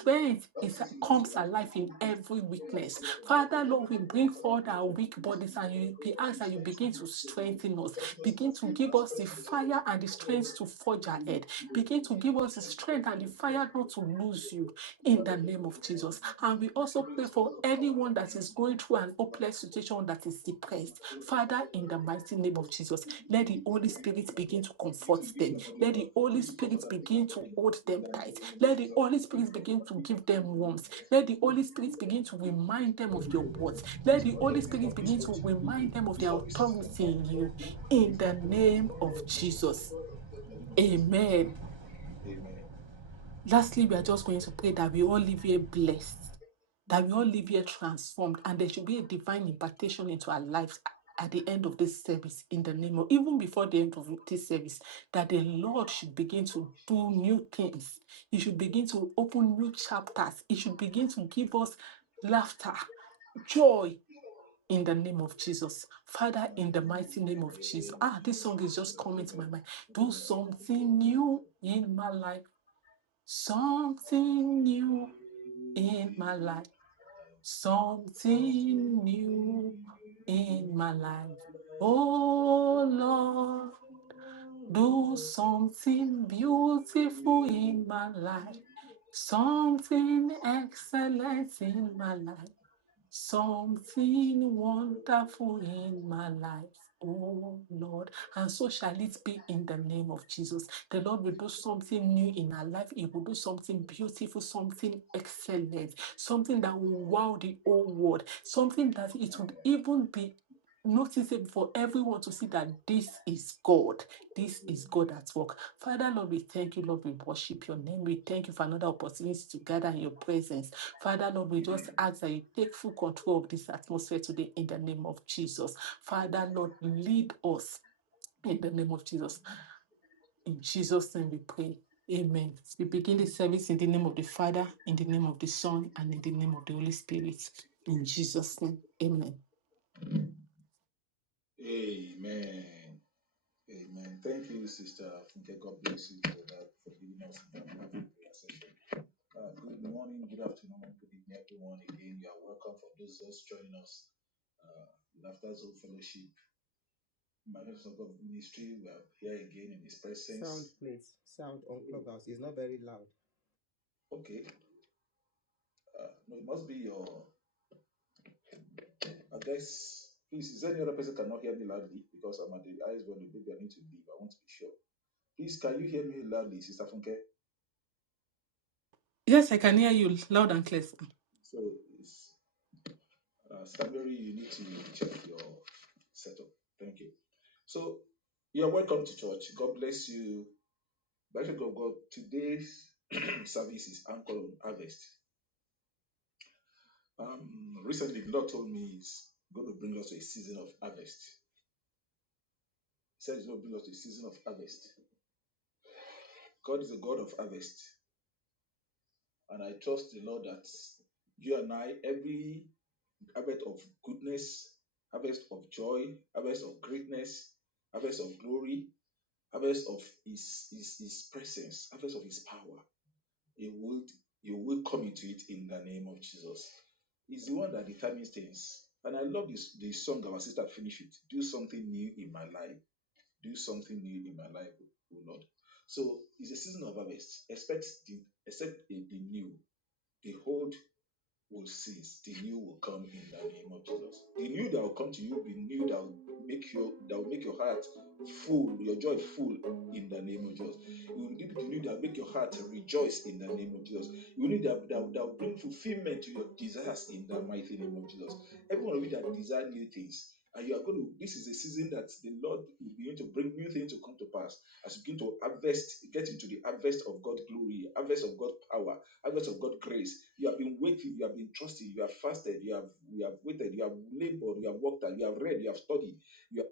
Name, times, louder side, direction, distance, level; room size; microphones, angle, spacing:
voice 1, 0.0-0.7 1.0-37.5 37.9-39.8 40.8-41.5 43.4-46.1 46.9-50.8 51.2-62.0 62.2-62.9 63.4-64.0 64.7-65.8 66.1-72.4 73.3-75.1 75.8-76.6 77.4-79.7 80.3-81.4 81.8-83.7 84.2-84.3 84.7-88.6 89.1-92.5 93.1-96.7 97.0-110.3 110.8-127.8 128.4-129.8 130.5-131.8 132.1-132.5 132.8-137.5 137.9-139.4 179.3-180.9, right 8 dB, 60° right, 1.0 m, -31 dB
voice 2, 0.5-7.6 7.9-10.6 10.9-12.1 12.4-14.8 15.2-18.4 19.2-19.7 20.4-22.8 23.0-24.7 25.0-26.1 26.4-28.6 28.9-29.0 29.3-31.1 31.4-32.2 32.4-41.0 41.4-41.5 41.9-42.7 44.1-44.3 45.4-45.5 46.9-47.3 47.6-47.8 48.4-48.6 49.0-49.5 49.9-50.0 50.9-51.3 54.3-54.4 55.9-56.0 56.4-56.9 60.6-61.1 62.3-62.4 63.0-63.5 64.2-64.6 65.4-65.6 66.5-70.3 70.6-71.7 72.8-72.9 73.5-73.7 74.0-74.5 74.9-77.4 78.2-82.1 82.4-85.6 86.0-86.1 86.4-87.8 88.3-89.2 90.3-90.6 91.0-92.2 92.4-92.5 93.9-94.0 94.3-94.5 94.8-96.4 96.8-97.2 98.2-98.4 98.7-98.8 99.4-99.5 101.2-102.3 105.1-105.2 106.1-106.2 106.6-107.1 107.6-108.0 109.0-109.7 111.5-111.6 112.4-112.6 113.1-113.2 114.5-115.2 115.5-115.6 117.8-117.9 120.2-120.3 120.9-121.1 121.6-122.0 122.7-122.8 126.2-127.0 129.3-129.6 132.9-133.3 134.6-134.7 134.9-135.0 135.6-136.0 137.2-137.3 139.9-140.4 141.6-143.0 143.7-149.1 149.3-154.1 154.6-156.3 157.5-160.7 161.8-162.1 164.1-164.8 165.9-167.3 168.5-174.7 175.4-177.3 181.4-182.3 182.8-183.0 183.4-185.9 186.1-186.5 186.8-187.1 187.4-188.1 188.5-190.6 191.3-195.2 196.4-201.4 203.2-204.9 205.8-207.9 209.5-211.0 211.4-212.7 213.3-214.7 215.1-217.5 217.9-218.9 219.5-222.8 223.6-224.2 224.4-226.8 227.3-232.8 233.4-234.8 235.1-239.6 240.2-240.9 241.5-249.6 249.9-276.6, left 1 dB, 5° right, 1.3 m, -41 dB
sound 1, 33.1-46.4, right 4 dB, 35° right, 0.5 m, -44 dB
voice 3, 160.4-163.1, left 2 dB, 30° left, 0.8 m, -45 dB
sound 2, 243.4-259.5, right 5 dB, 85° right, 1.4 m, -45 dB
7.4 x 6.5 x 2.4 m
omnidirectional pair, 1.5 m